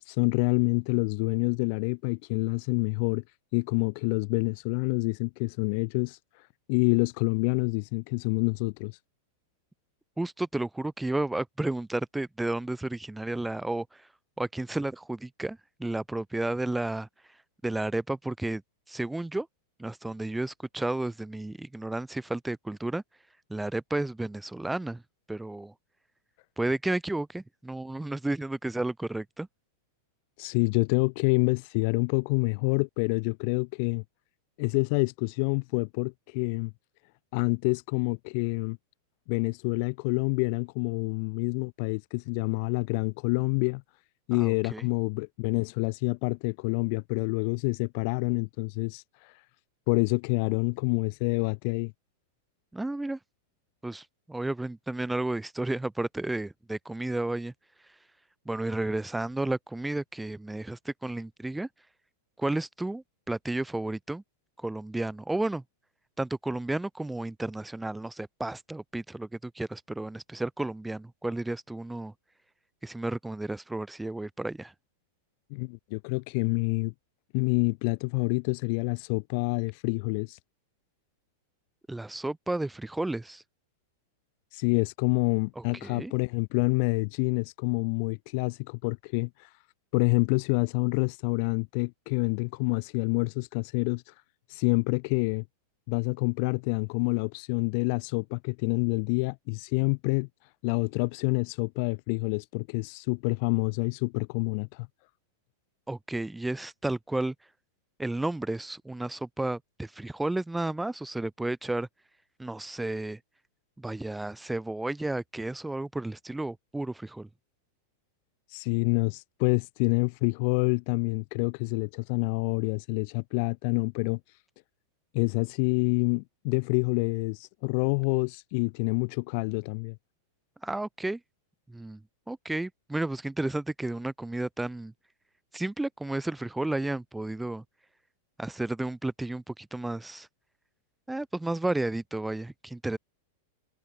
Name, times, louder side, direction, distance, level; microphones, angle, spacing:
voice 1, 0.0-3.2 3.5-9.0 30.4-34.0 34.6-36.7 37.3-38.8 39.3-43.8 44.3-49.4 49.9-51.9 75.5-76.9 77.3-80.4 84.5-89.5 89.9-94.1 94.5-95.4 95.9-100.3 100.6-104.9 118.5-124.2 125.1-130.0, left 33 dB, 45° left, 0.7 m, -27 dB
voice 2, 10.2-14.1 14.4-17.1 17.6-18.6 18.9-19.5 19.8-23.0 23.5-25.0 25.3-25.7 26.6-29.5 44.3-44.8 52.7-53.2 53.8-57.5 58.5-61.7 62.4-64.2 64.6-65.6 66.2-72.1 72.8-74.7 81.9-83.4 85.6-86.1 105.9-107.3 108.0-111.9 112.4-113.2 113.8-117.3 130.6-131.2 131.7-132.0 132.3-134.9 135.5-137.6 138.4-140.3 141.1-143.0, right 2 dB, 5° right, 5.6 m, -32 dB
figure-of-eight pair, 95°, 0 cm